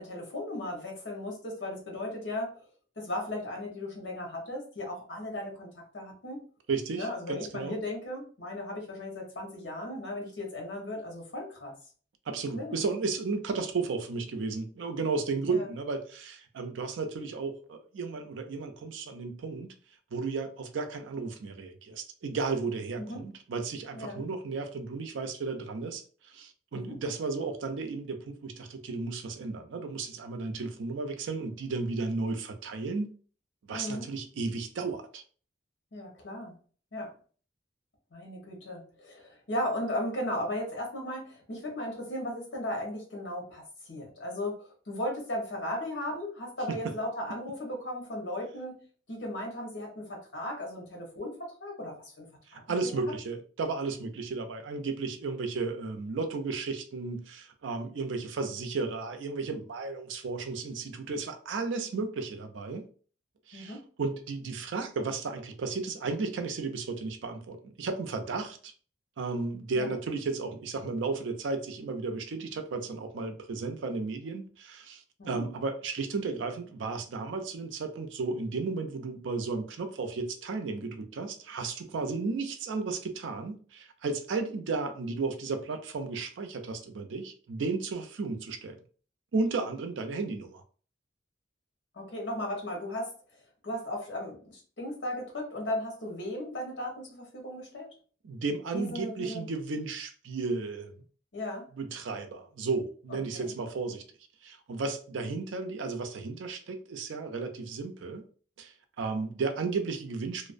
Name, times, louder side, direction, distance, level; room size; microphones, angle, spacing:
voice 1, 0.0-2.6 3.0-6.5 6.9-11.7 12.5-12.8 15.5-15.7 23.0-23.2 23.9-24.2 26.7-27.0 33.7-34.1 35.9-36.5 36.9-37.1 38.1-48.8 49.1-52.6 53.0-53.1 63.5-63.8 69.7-70.0 75.2-75.4 91.9-93.1 93.6-97.9 98.7-99.5 101.3-101.7 103.1-103.5, left 1 dB, 70° left, 0.9 m, -36 dB
voice 2, 6.7-7.8 12.3-19.7 20.1-33.1 33.6-35.2 46.7-46.9 52.5-62.9 63.5-68.7 69.2-88.8 89.3-90.6 98.2-100.9 101.8-104.0 104.4-108.2 108.6-110.5, right 4 dB, 80° right, 0.4 m, -34 dB
2.4 x 2.0 x 2.4 m
head